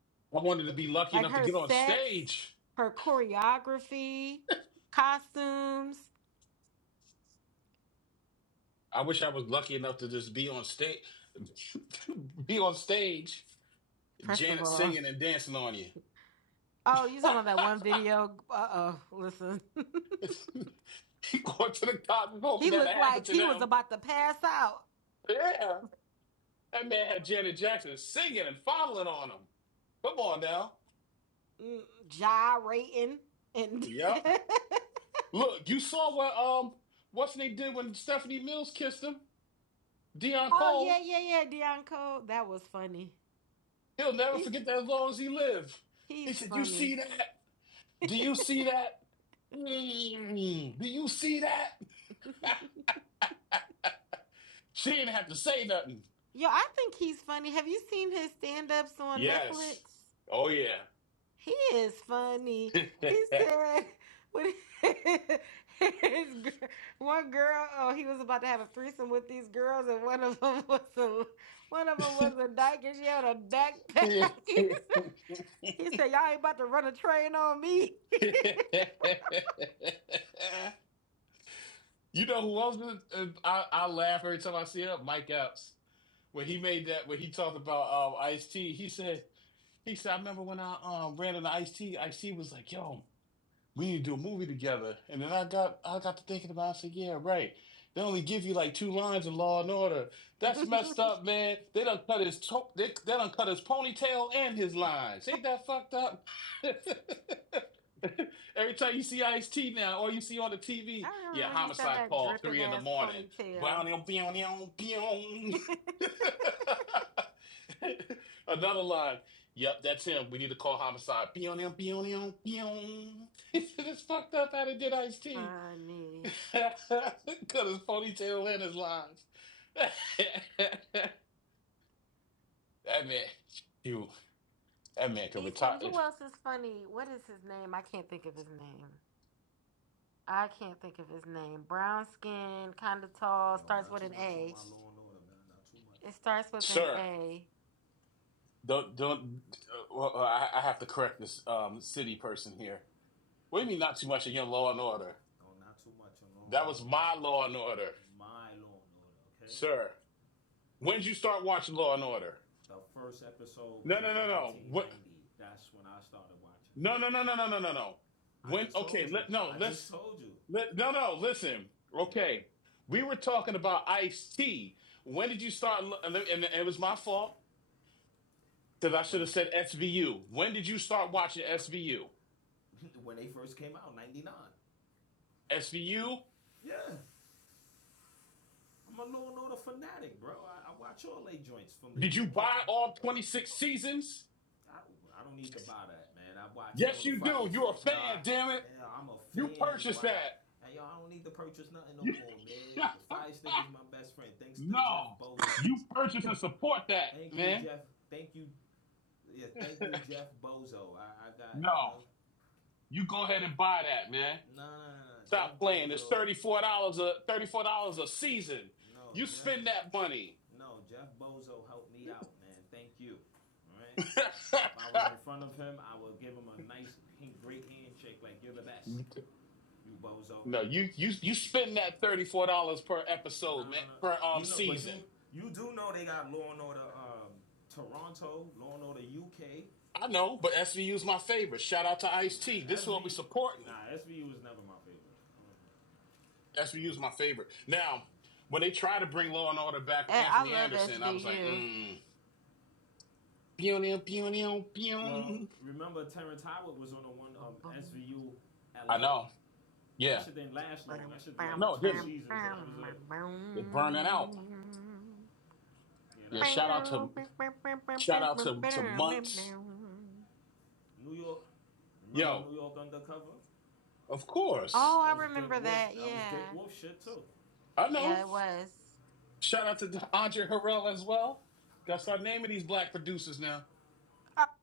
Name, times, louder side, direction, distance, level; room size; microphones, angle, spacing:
voice 1, 0.3-2.5 3.0-3.1 4.5-4.6 8.9-13.4 14.2-15.9 17.2-18.0 20.3-23.6 25.3-25.8 26.7-29.4 30.0-30.7 33.8-34.2 35.3-36.7 37.1-39.2 40.1-40.9 44.0-45.8 46.3-47.3 47.7-48.9 49.5-52.7 53.2-53.9 54.4-56.0 59.2-59.8 60.3-60.9 62.7-63.4 72.0-72.3 74.0-74.3 74.6-75.0 75.6-76.0 78.2-80.8 81.5-81.8 82.1-85.7 86.3-89.2 89.9-93.0 93.8-107.6 108.0-113.2 113.6-115.7 116.0-125.5 126.2-131.2 132.8-134.2 135.0-136.0 146.6-147.1 148.6-152.8 153.5-155.2 156.5-158.0 159.5-160.0 160.8-162.4 163.8-164.9 166.8-167.9 168.4-169.8 170.5-172.4 172.9-177.3 178.8-182.1 185.5-186.2 191.9-194.2 196.7-198.6 199.3-200.3 202.0-203.2 203.5-203.6 204.6-205.1 205.6-207.6 209.6-210.0 211.5-212.0 212.9-214.4 215.3-218.7 219.1-220.3 224.0-225.1 228.9-229.0 230.4-234.8 239.9-243.7 246.5-248.0 248.5-252.0 253.6-255.5 258.9-259.2 260.0-260.2 261.6-262.1 263.5-264.3 266.3-267.1 268.0-269.5 272.1-272.4 274.1-274.9 277.8-278.2 279.4-281.4 281.9-283.6, left 4 dB, 20° left, 0.5 m, -34 dB
voice 2, 1.1-2.0 2.8-4.4 4.9-6.0 14.2-14.9 16.9-20.2 22.6-24.8 31.6-33.2 33.5-34.9 35.1-35.3 40.5-43.1 44.3-44.5 46.1-46.9 48.0-48.3 52.2-52.5 56.3-59.7 61.4-62.7 63.1-75.0 75.8-78.4 79.0-79.1 100.6-100.9 111.0-113.8 115.5-116.3 125.4-126.3 135.4-138.9 140.3-144.5 146.0-147.4 205.4-205.7 250.1-251.6 257.6-257.9 261.4-265.3 266.4-270.2 274.7-276.5 278.0-278.7 284.4-284.5, right 9 dB, 80° right, 0.4 m, -33 dB
voice 3, 143.5-146.1 149.7-150.0 152.2-153.5 155.4-156.9 158.0-159.6 160.5-160.6 162.7-166.5 168.4-170.4 172.0-172.3 176.1-176.4 176.9-177.3 177.7-178.8 179.1-179.3 182.7-184.5 186.5-192.5 194.6-198.2 198.6-200.1 200.6-205.6 207.1-207.8 208.1-208.5 209.2-212.0 212.4-212.5 214.4-216.2 218.2-218.3 218.8-219.5 220.5-224.0 224.7-230.9 231.2-231.5 233.0-233.1 233.5-240.1 242.2-243.3 243.6-247.1 248.2-248.5 251.5-253.7 254.4-254.5 254.9-259.1 259.7-263.8 264.3-266.8 267.3-268.1 269.5-269.9 270.2-270.3 270.8-274.7 274.9-277.8 278.7-279.5 281.7-282.7 283.3-284.4, left 3 dB, 70° left, 1.2 m, -49 dB
9.4 x 5.0 x 2.7 m
head